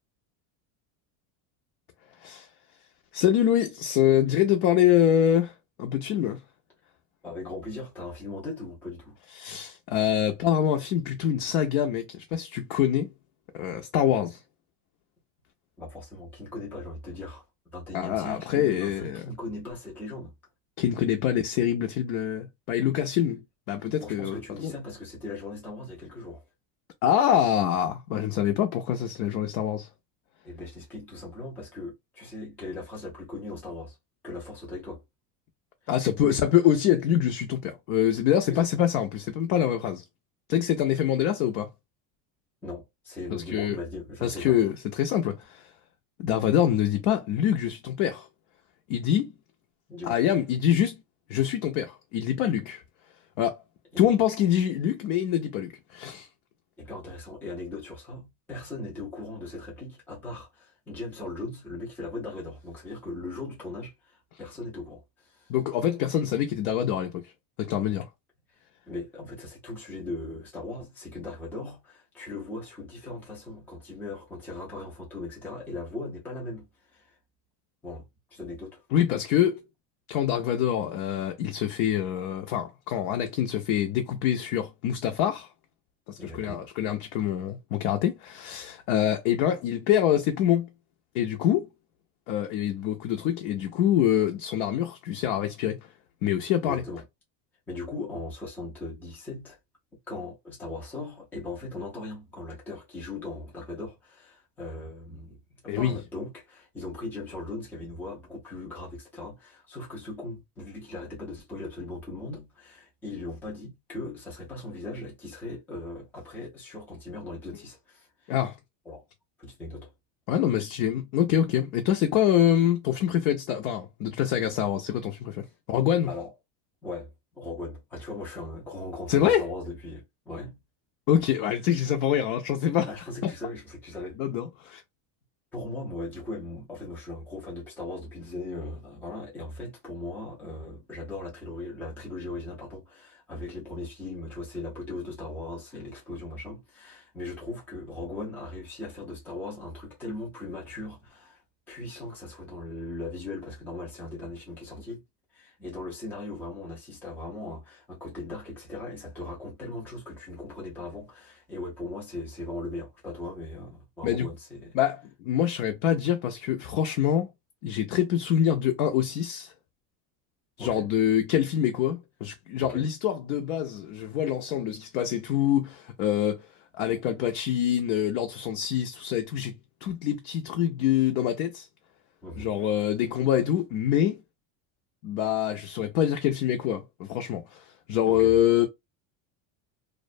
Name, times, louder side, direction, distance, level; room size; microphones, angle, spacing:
voice 1, 3.1-5.5 5.8-6.4 9.3-13.1 13.5-14.4 17.9-19.2 20.8-23.4 23.7-24.7 27.0-29.9 35.9-40.0 40.5-41.7 43.3-43.8 44.2-45.7 46.2-48.3 48.9-49.3 50.0-51.0 51.3-52.8 53.4-53.6 54.0-56.3 65.5-67.3 67.6-68.1 78.9-79.7 80.1-85.5 86.1-90.7 91.1-91.7 92.3-95.9 96.2-96.8 105.7-106.0 118.3-118.6 120.3-126.1 129.1-129.5 131.1-132.9 133.2-133.3 134.2-134.8 164.0-164.3 164.7-167.3 167.6-169.5 170.6-176.5 176.8-179.5 179.8-181.7 182.4-184.2 185.0-188.7, left 10 dB, 65° left, 0.5 m, -25 dB
voice 2, 7.2-9.2 15.8-17.4 17.7-20.3 24.0-26.4 30.4-34.0 34.2-35.0 36.2-36.5 38.5-38.6 42.6-44.6 49.9-50.2 53.9-54.1 56.8-65.5 68.5-77.2 77.8-78.8 86.2-86.6 96.6-97.0 97.7-99.6 100.1-118.3 118.9-119.0 119.4-119.9 126.0-126.3 126.8-130.6 132.9-134.2 135.5-151.4 151.7-155.0 155.3-164.7 170.6-170.9 172.6-172.8 182.2-182.5 188.0-188.4, left 2 dB, 5° left, 0.3 m, -39 dB
2.4 x 2.1 x 2.5 m
cardioid pair, 170°, 49 cm